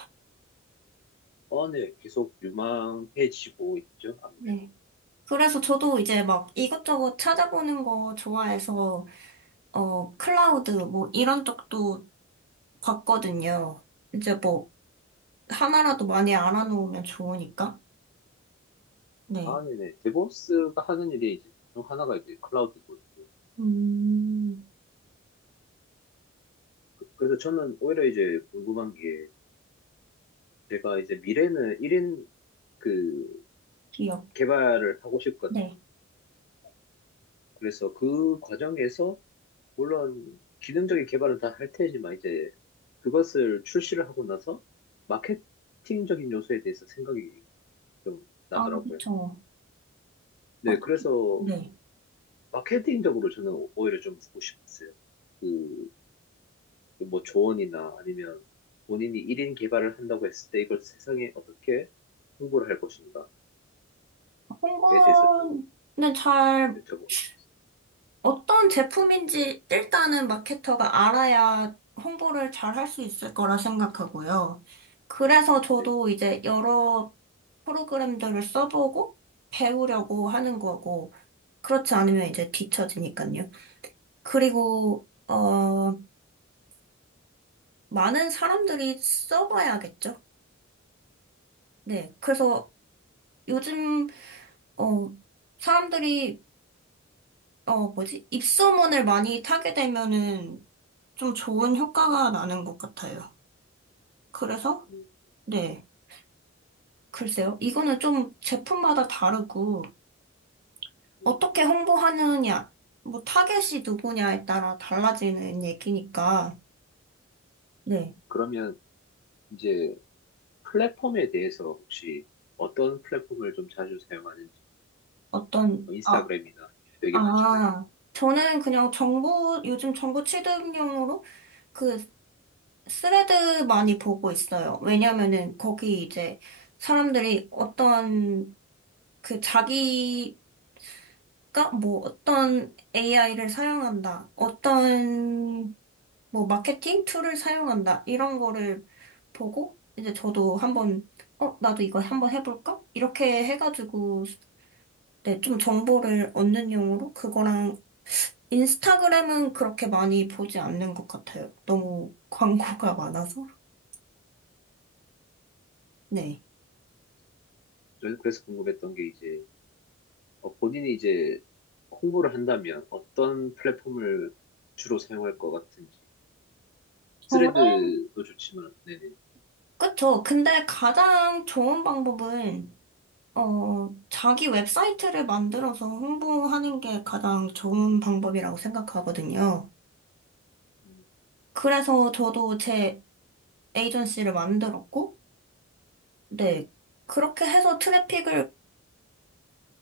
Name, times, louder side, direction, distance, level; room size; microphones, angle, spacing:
voice 1, 1.5-4.6 19.5-21.4 21.8-23.3 27.2-29.3 30.7-32.3 32.8-33.4 34.4-35.7 37.6-39.2 39.8-42.5 43.0-44.6 45.1-45.4 45.9-47.4 48.1-48.2 48.5-49.0 50.6-51.5 52.5-54.9 55.4-55.9 57.0-58.4 58.9-61.3 61.7-61.9 62.4-63.3 64.9-65.2 104.9-105.0 111.2-111.3 118.3-118.8 119.5-120.0 120.6-122.2 122.6-124.5 125.9-126.4 127.0-127.2 168.0-169.4 170.4-171.4 171.9-174.3 174.8-175.9 177.3-179.1 190.9-191.0 196.5-196.6, left 5 dB, 50° left, 0.3 m, -28 dB
voice 2, 5.3-9.3 9.7-12.1 12.8-13.8 14.1-14.7 15.5-17.8 19.3-19.6 23.6-24.6 34.0-34.3 35.5-35.7 48.5-48.8 49.1-49.4 51.4-51.7 64.6-65.6 66.0-66.8 67.1-67.3 68.2-74.6 75.1-77.1 77.7-79.1 79.5-81.1 81.6-83.6 84.2-85.0 85.3-86.0 87.9-90.2 91.9-92.7 93.5-94.4 94.8-95.2 95.6-96.4 97.7-100.6 101.2-103.3 104.3-104.8 105.5-105.8 106.1-106.2 107.1-109.9 111.3-112.6 113.0-116.6 117.9-118.1 125.3-126.2 127.1-127.9 128.1-131.4 131.7-132.1 132.9-138.5 139.2-140.3 140.8-141.0 141.5-145.7 146.3-148.8 149.3-151.0 151.4-154.3 155.2-157.8 158.1-163.5 166.1-166.4 177.3-177.8 179.8-182.8 183.4-189.7 191.5-193.0 193.7-195.1 196.3-196.7 197.1-198.4, right 4 dB, 50° right, 0.8 m, -24 dB
4.1 x 2.3 x 2.6 m
head